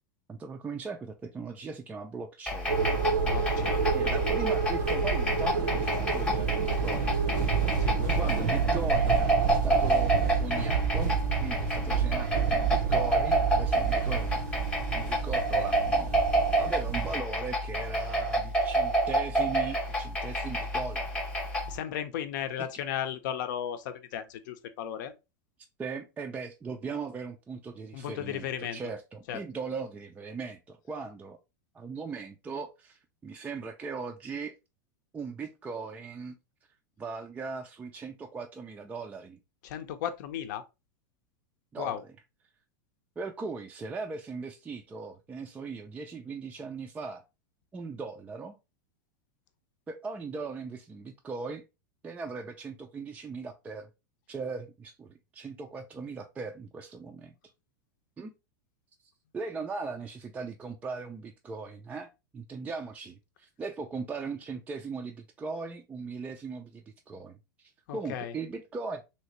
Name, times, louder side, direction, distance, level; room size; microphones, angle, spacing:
voice 1, 0.3-2.8 3.9-7.1 8.1-16.1 16.6-21.2 22.6-22.7 25.8-31.4 31.7-34.5 35.1-36.4 37.0-39.4 41.7-42.0 43.2-47.2 47.7-48.6 49.9-51.6 52.0-53.9 54.3-57.3 58.2-58.3 59.3-69.0, right 4 dB, 15° right, 0.3 m, -39 dB
sound 1, 2.5-21.8, right 1 dB, 10° left, 0.8 m, -29 dB
sound 2, 2.7-17.2, right 6 dB, 70° right, 0.7 m, -29 dB
voice 2, 3.2-4.2 7.8-8.3 21.7-25.1 27.9-28.8 29.3-29.4 39.6-40.6 41.8-42.0 67.9-68.3, left 10 dB, 65° left, 0.6 m, -35 dB
3.2 x 2.8 x 3.0 m
supercardioid pair, 130°, 11 cm